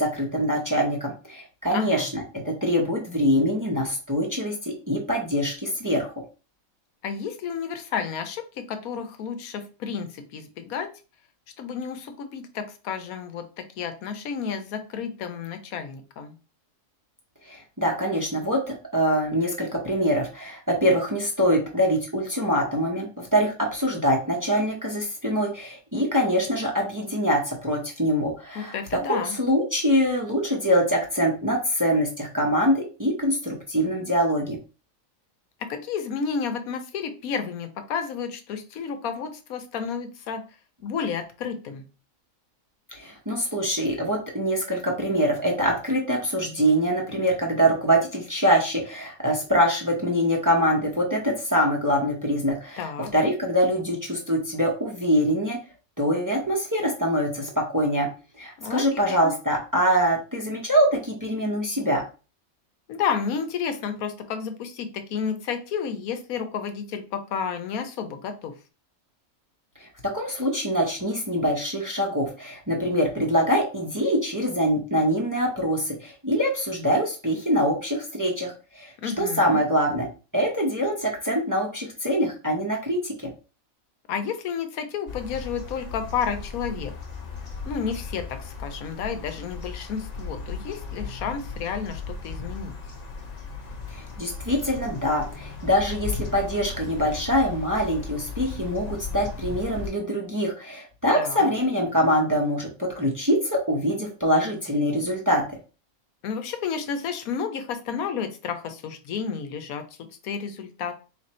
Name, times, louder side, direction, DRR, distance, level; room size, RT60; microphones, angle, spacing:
voice 1, 0.0-6.1 17.5-28.7 29.1-34.6 42.9-55.6 56.0-58.1 58.4-62.0 69.8-80.0 80.3-83.1 93.9-105.4, equal, 15° right, 0 dB, 0.7 m, -24 dB
voice 2, 1.7-2.1 7.0-10.9 11.6-16.4 28.5-29.3 35.6-40.4 40.8-41.8 52.8-53.1 58.6-59.3 62.9-68.5 79.0-79.6 84.1-86.9 87.7-92.7 101.1-101.5 106.2-110.9, left 6 dB, 85° left, 8 dB, 1.2 m, -31 dB
sound 1, 85.1-99.9, left 4 dB, 40° left, 0.7 m, -36 dB
3.9 x 2.5 x 4.2 m, 0.34 s
omnidirectional pair, 1.5 m